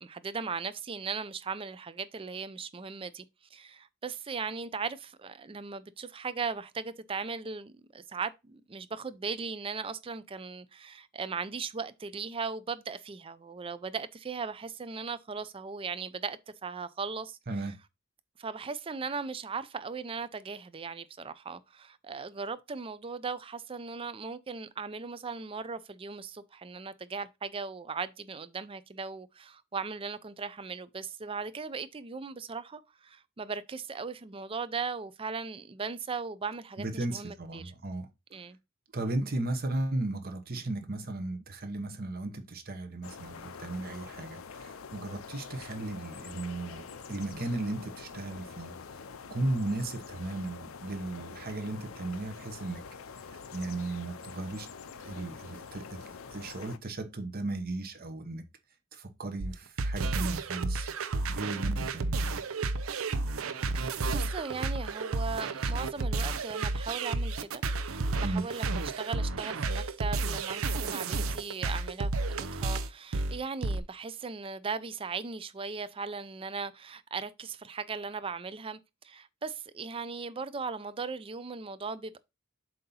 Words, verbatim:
محددة مع نفسي إن أنا مش هاعمل الحاجات اللي هي مش مهمة دي. بس يعني أنت عارف لمّا بتشوف حاجة محتاجة تتعمل ساعات مش باخد بالي إن أنا أصلًا كان ما عنديش وقت ليها وبابدأ فيها، ولو بدأت فيها باحس إن أنا خلاص أهو يعني بدأت فهاخلّص، تمام. فباحس إن أنا مش عارفة أوي إن أنا أتجاهل يعني بصراحة. آآ جرّبت الموضوع ده وحاسة إن أنا ممكن أعمله مثلًا مرّة في اليوم الصبح، إن أنا أتجاهل حاجة وأعدّي من قدّامها كده و وأعمل اللي أنا كنت رايحة أعمله، بس بعد كده بقية اليوم بصراحة ما باركّزش أوي في الموضوع ده، وفعلًا بانسى وباعمل حاجات مش بتنسي مهمة طبعًا، كتير. آه. إمم. طَب أنتِ مثلًا ما جرّبتيش إنِّك مثلًا تخلّي مثلًا لو أنتِ بتشتغلي مثلًا أو بتعملي أي حاجة، ما جرّبتيش تخلّي ال الم المكان اللي أنتِ بتشتغلي فيه يكون مناسب تمامًا للحاجة اللي أنتِ بتعمليها، بحيث إنِّك يعني ما تفضليش ال الت الت شعور التشتُّت ده ما يجيش أو إنِّك تفكّري في حاجة تانية خالص غير اللي أنتِ بتعمليه؟ بُص يعني هو معظم الوقت أنا باحاول أعمل كده، باحاول إمم. لمّا أشتغل، أشتغل في مكتب، لمّا أمسك مع بنتي أعملها في أوضتها، يعني باحس إن ده بيساعدني شوية فعلًا إن أنا أركّز في الحاجة اللي أنا باعملها، بس يعني برضه على مدار اليوم الموضوع بيبقى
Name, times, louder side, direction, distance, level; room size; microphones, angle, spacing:
voice 1, 0.0-3.3 3.5-17.4 18.4-37.7 38.3-38.6 63.7-78.8 79.0-82.2, right 5 dB, 25° right, 0.4 m, -38 dB
voice 2, 36.8-38.1 38.9-46.8 47.1-48.7 49.3-52.8 53.3-54.7 55.0-58.4 58.9-62.4 68.2-68.4, right 2 dB, 45° right, 1.0 m, -36 dB
sound 1, 43.0-56.8, left 5 dB, 75° left, 0.6 m, -46 dB
sound 2, 59.4-73.8, right 3 dB, 75° right, 0.6 m, -31 dB
7.6 x 2.8 x 5.4 m
head